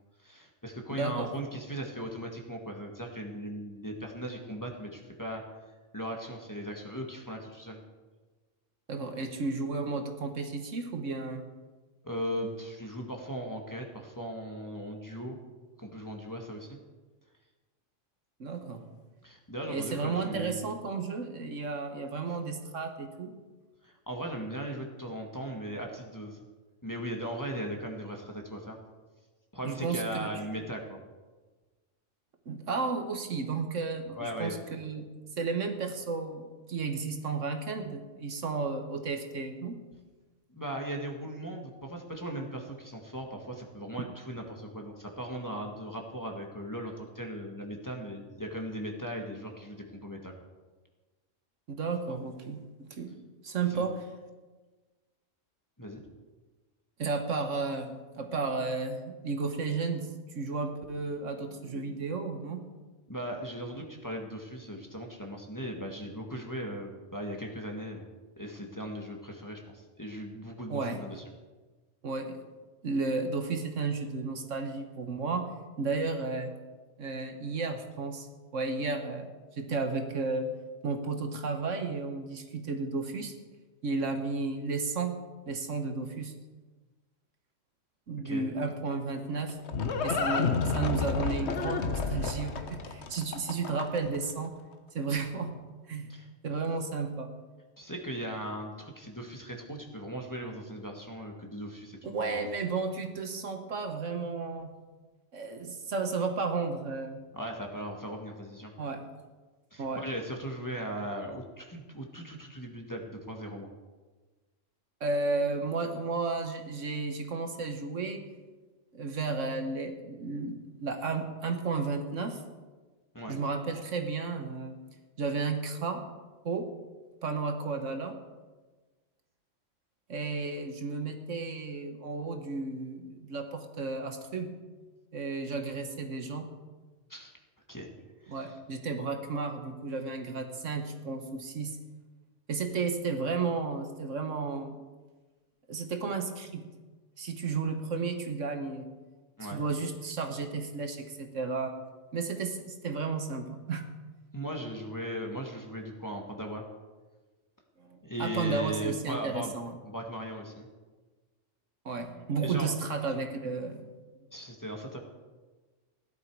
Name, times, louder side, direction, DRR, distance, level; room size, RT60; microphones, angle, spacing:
voice 1, 0.2-5.4 5.9-7.8 9.2-9.3 12.0-15.4 15.8-16.8 19.2-20.7 22.3-22.4 23.8-26.4 26.8-28.8 29.5-31.0 34.1-34.6 40.5-50.3 53.7-53.8 55.8-56.0 63.1-68.1 68.4-71.2 88.2-88.4 96.1-96.3 97.8-102.4 107.3-108.7 109.7-113.7 123.1-123.4 137.1-137.3 137.7-137.9 138.2-138.6 149.4-149.6 154.3-156.6 158.0-159.5 159.8-160.7 162.4-162.7 164.3-165.0, equal, 15° left, 0 dB, 1.6 m, -38 dB
voice 2, 0.9-1.3 8.9-11.5 18.4-18.9 19.7-23.4 29.6-30.3 32.5-35.1 35.4-39.8 51.7-53.2 53.4-54.0 57.0-60.1 60.4-62.7 70.7-71.0 72.0-72.5 72.8-75.5 75.8-76.5 77.0-78.3 78.5-80.5 80.8-83.3 83.8-85.2 85.5-86.3 88.1-89.6 90.0-94.5 94.9-95.5 95.9-96.1 96.4-97.3 102.0-104.7 105.3-107.2 108.8-109.0 109.8-110.0 115.0-118.3 118.9-122.4 123.3-124.8 125.2-126.1 126.5-126.7 127.2-128.2 130.1-134.5 135.1-136.5 138.3-141.8 142.5-144.8 145.7-146.6 147.2-148.9 149.4-151.7 152.1-153.8 157.8-159.7 161.9-163.9, right 4 dB, 70° right, 6 dB, 1.6 m, -33 dB
Livestock farm animals working animals, 89.1-94.2, left 5 dB, 60° left, 1.2 m, -30 dB
16.5 x 11.5 x 4.7 m, 1.3 s
omnidirectional pair, 1.3 m